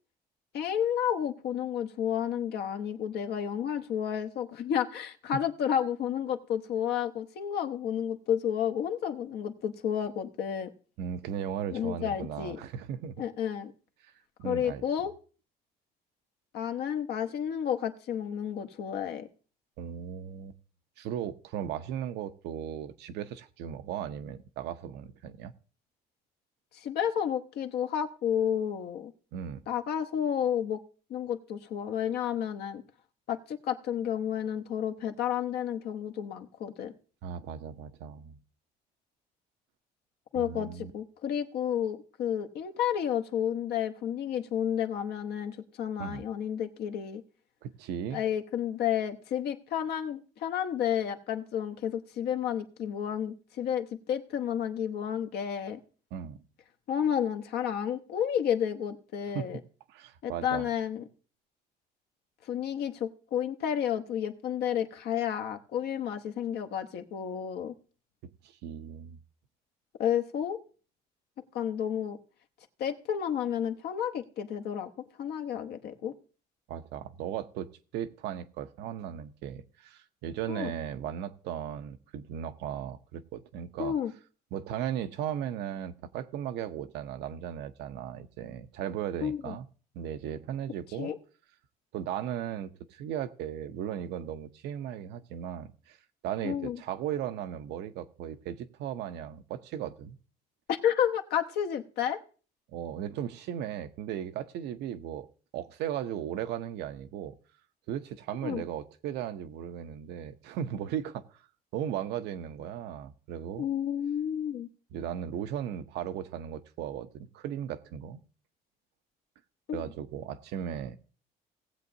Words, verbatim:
애인하고 보는 걸 좋아하는 게 아니고 내가 영화를 좋아해서 그냥 가족들하고 보는 것도 좋아하고 친구하고 보는 것도 좋아하고 혼자 보는 것도 좋아하거든. 음, 그냥 영화를 뭔지 좋아하는구나. 알지? 응, 응. 음, 알지. 그리고 나는 맛있는 거 같이 먹는 거 좋아해. 오, 주로 그런 맛있는 것도 집에서 자주 먹어? 아니면 나가서 먹는 편이야? 집에서 먹기도 하고, 음, 나가서 먹는 것도 좋아. 왜냐하면은 맛집 같은 경우에는 더러 배달 안 되는 경우도 많거든. 아, 맞아, 맞아. 음, 그래가지고. 그리고 그 인테리어 좋은데, 분위기 좋은데 가면은 좋잖아, 음, 연인들끼리. 그치. 에이, 근데 집이 편한, 편한데 약간 좀 계속 집에만 있기 뭐한, 집에, 집 데이트만 하기 뭐한 게, 음, 그러면은 잘 안 꾸미게 되거든. 맞아. 일단은 분위기 좋고 인테리어도 예쁜 데를 가야 꾸밀 맛이 생겨가지고. 그치. 그래서 약간 너무 집 데이트만 하면은 편하게 있게 되더라고. 편하게 하게 되고. 맞아. 너가 또 집데이트 하니까 생각나는 게 응, 예전에 만났던 그 누나가 그랬거든. 그러니까 응, 뭐 당연히 처음에는 다 깔끔하게 하고 오잖아. 남자는 여자나 이제 잘 보여야 응. 되니까. 근데 이제 편해지고 그치? 또 나는 또 특이하게 물론 이건 너무 치이긴 하지만 나는 이제 응. 자고 일어나면 머리가 거의 베지터 마냥 뻗치거든. 까치집 때? 어, 근데 좀 심해. 근데 이게 까치집이 뭐 억세가지고 오래 가는 게 아니고 도대체 잠을 응, 내가 어떻게 자는지 모르겠는데 좀 머리가 너무 망가져 있는 거야. 그리고 음, 이제 나는 로션 바르고 자는 거 좋아하거든. 크림 같은 거. 응, 그래가지고 아침에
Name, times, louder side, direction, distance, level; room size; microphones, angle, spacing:
voice 1, 0.5-10.7 11.7-12.6 13.2-13.7 14.4-15.1 16.5-19.3 26.7-29.1 29.7-30.8 31.1-32.8 33.3-36.9 40.3-40.7 40.9-47.2 48.1-55.8 56.9-59.6 60.2-61.0 62.4-67.7 70.0-70.6 71.5-72.2 72.8-74.9 75.2-76.1 80.5-80.7 83.8-84.1 89.2-89.6 91.0-91.2 96.4-96.8 100.7-102.2 108.4-108.6 113.6-114.7 119.7-119.8, left 9 dB, 70° left, 1.0 m, -31 dB
voice 2, 11.0-13.2 14.4-14.8 19.8-20.6 21.0-25.5 29.3-29.6 37.2-38.4 40.3-40.9 46.0-46.2 47.6-48.2 56.1-56.4 59.3-59.6 59.9-60.7 68.4-69.2 76.7-84.0 84.5-89.7 89.9-91.1 91.9-96.0 96.2-100.2 102.7-105.3 105.5-107.3 107.9-111.4 111.7-113.7 114.9-118.2 119.7-121.0, right 9 dB, 85° right, 0.7 m, -36 dB
18.0 x 7.7 x 2.7 m
cardioid pair, 110°, 17 cm